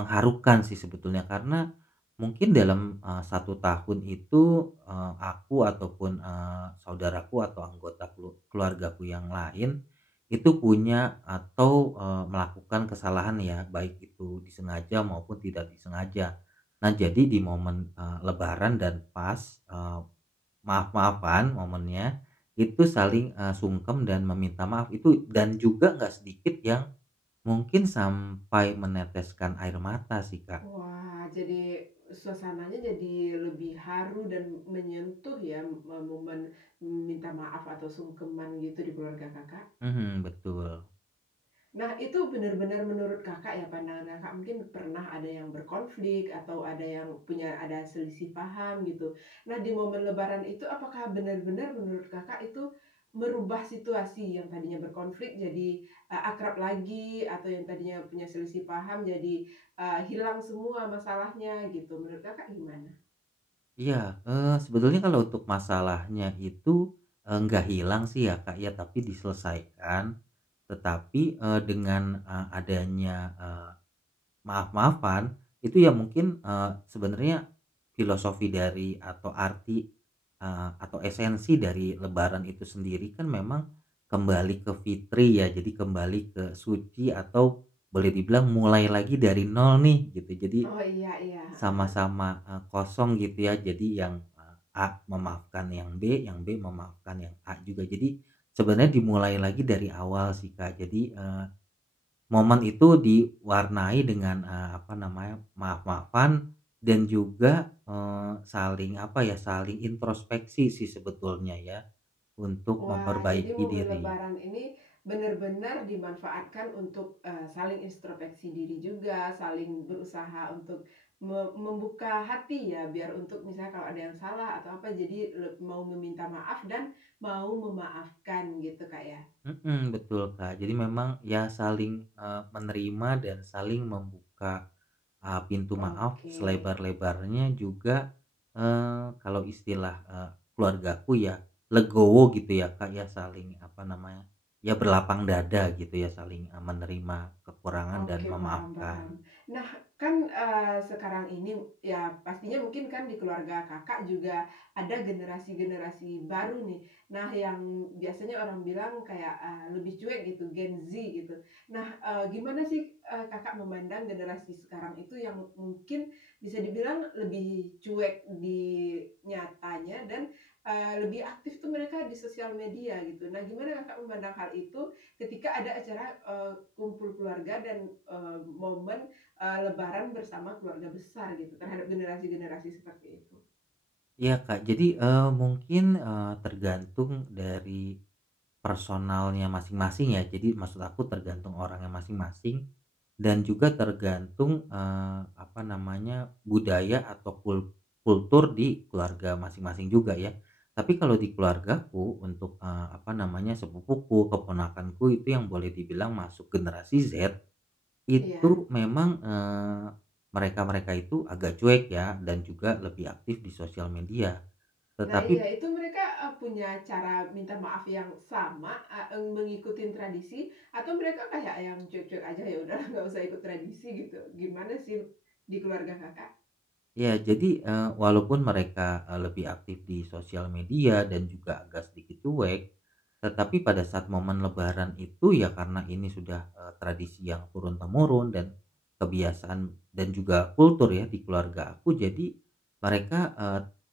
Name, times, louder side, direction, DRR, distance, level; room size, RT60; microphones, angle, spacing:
voice 1, 0.0-1.7 2.2-7.7 8.2-9.8 10.3-13.9 14.2-16.3 16.8-20.0 20.6-22.1 22.6-26.3 26.6-26.9 27.5-30.6 39.8-40.8 63.8-66.9 67.3-70.1 70.8-73.7 74.5-75.3 75.6-77.4 78.0-79.8 80.4-83.6 84.1-87.5 87.9-90.7 91.6-94.2 94.7-98.1 98.6-101.5 102.3-106.4 106.8-111.8 112.4-114.1 129.4-134.1 134.4-134.6 135.2-136.1 136.4-138.0 138.6-140.3 140.6-141.4 141.7-144.2 144.6-147.3 147.6-149.0 184.2-187.9 188.6-192.6 193.2-195.3 195.6-197.1 197.4-197.6 198.1-200.3 200.9-202.3 202.6-207.3 208.1-209.9 210.3-214.4 215.0-215.4 227.0-229.6 229.9-231.8 232.2-232.6 233.2-238.5 239.0-242.3 242.8-243.6, right 1 dB, 10° right, 8 dB, 0.4 m, -27 dB
voice 2, 30.6-39.6 41.7-52.7 53.1-63.0 90.6-91.9 112.8-129.2 135.8-136.7 147.9-182.8 183.0-183.4 208.2-208.5 215.0-225.1 225.5-226.3, left 1 dB, 30° right, -4 dB, 3.4 m, -35 dB
12.0 x 4.0 x 2.3 m, 0.31 s
head